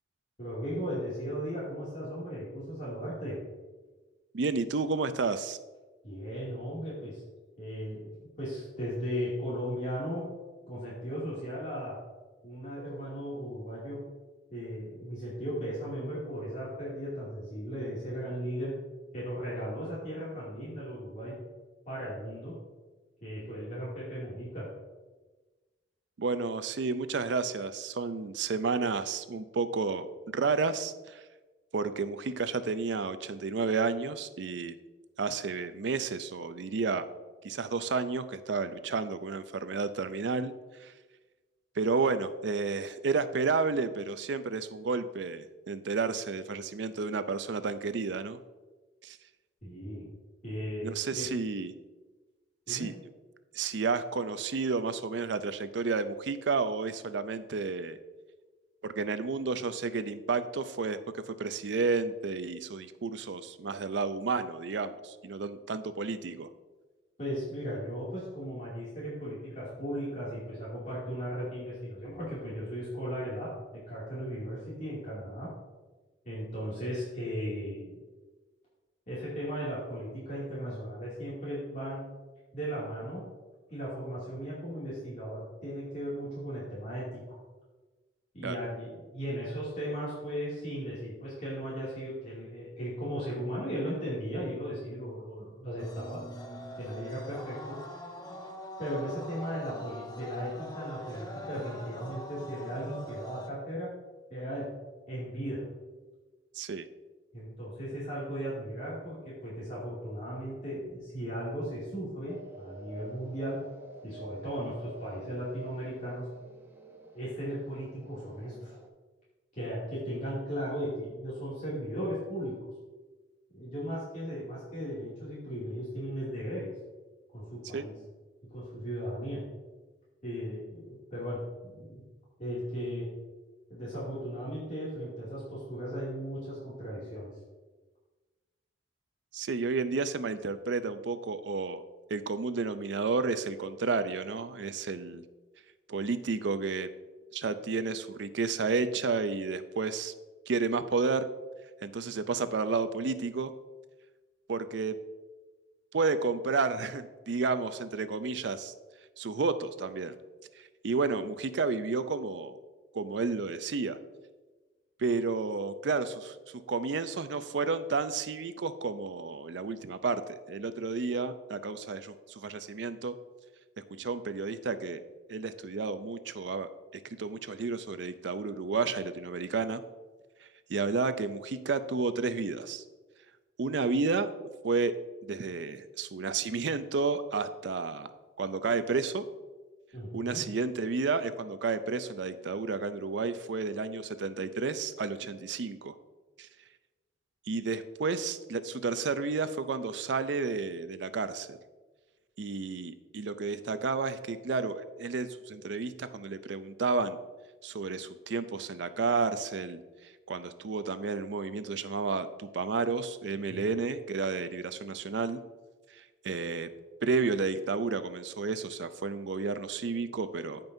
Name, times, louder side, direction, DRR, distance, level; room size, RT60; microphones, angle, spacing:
voice 1, 0.4-3.4 6.0-7.2 7.6-10.2 10.7-12.0 12.4-14.0 14.5-18.7 19.1-21.4 21.9-22.5 23.2-24.7 49.6-50.1 50.4-50.9 51.2-51.3 52.7-52.9 67.2-75.5 76.2-78.0 79.1-82.0 82.5-83.3 83.7-87.2 88.3-96.2 96.8-97.8 98.8-103.9 104.3-104.6 105.1-105.6 107.3-113.6 114.0-116.2 117.1-118.7 119.5-122.5 123.5-126.7 127.3-127.9 128.5-129.4 130.2-132.0 132.4-133.1 133.7-137.3 189.9-190.4 213.5-213.6, equal, 45° left, -8 dB, 2.5 m, -36 dB
voice 2, 4.3-5.6 26.2-30.1 30.3-31.2 31.7-34.8 35.2-37.1 37.4-40.5 40.8-40.9 41.8-48.4 49.0-49.2 50.8-51.7 52.7-52.9 53.5-58.0 58.8-66.5 88.4-88.6 106.5-106.9 127.7-127.8 139.3-141.8 142.1-145.2 145.9-146.9 147.3-150.1 150.5-151.3 151.8-153.5 154.5-155.0 155.9-158.7 159.2-160.2 160.6-162.6 162.9-164.0 165.0-166.4 166.7-173.2 174.0-175.0 175.3-179.8 180.7-182.8 183.6-184.3 184.6-184.9 185.2-188.1 188.4-189.2 190.1-195.9 196.4-196.5 197.5-201.6 202.4-207.2 207.6-209.8 210.3-215.4 215.9-216.7 217.0-220.6, right 4 dB, 70° right, 12 dB, 0.5 m, -31 dB
sound 1, 95.8-103.5, equal, 20° left, 0.9 m, -43 dB
sound 2, 112.3-118.9, right 2 dB, 15° right, 0.7 m, -49 dB
14.5 x 5.3 x 2.7 m, 1.2 s
head